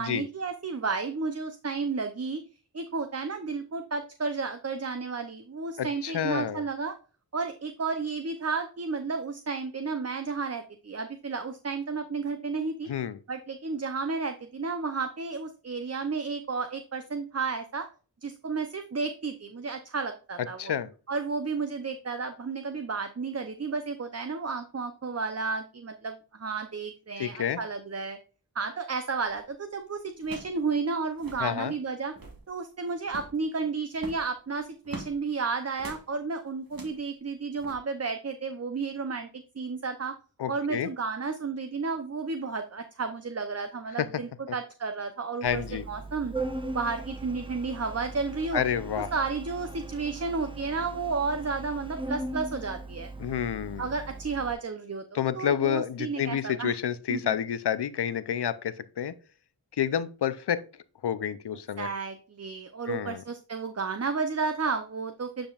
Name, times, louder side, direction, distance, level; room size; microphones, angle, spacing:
voice 1, 0.0-2.4 2.7-6.9 7.3-12.9 13.3-17.9 18.2-20.7 21.1-28.2 28.5-32.1 32.5-40.1 40.5-45.6 45.9-46.3 46.7-48.6 49.1-53.1 53.8-56.8 57.1-57.3 61.8-65.5, right 4 dB, 40° right, 0.7 m, -32 dB
voice 2, 5.8-6.6 12.9-13.2 20.6-20.9 27.2-27.6 31.4-31.7 40.4-40.9 44.0-44.1 45.4-45.8 48.5-49.1 53.2-53.9 55.1-59.1 59.8-60.6 61.0-61.9 62.9-63.2, left 9 dB, 80° left, 0.7 m, -29 dB
sound 1, 29.2-29.5 30.2-30.6 30.9-31.0 31.1-31.5 32.0-32.5 33.0-33.4 33.9-35.2 35.8-36.1 36.7-37.0 37.6-37.8, right 3 dB, 60° right, 1.8 m, -43 dB
Organ, 45.5-54.5, right 2 dB, 10° right, 0.9 m, -39 dB
9.1 x 5.1 x 2.4 m
cardioid pair, 45°, 40 cm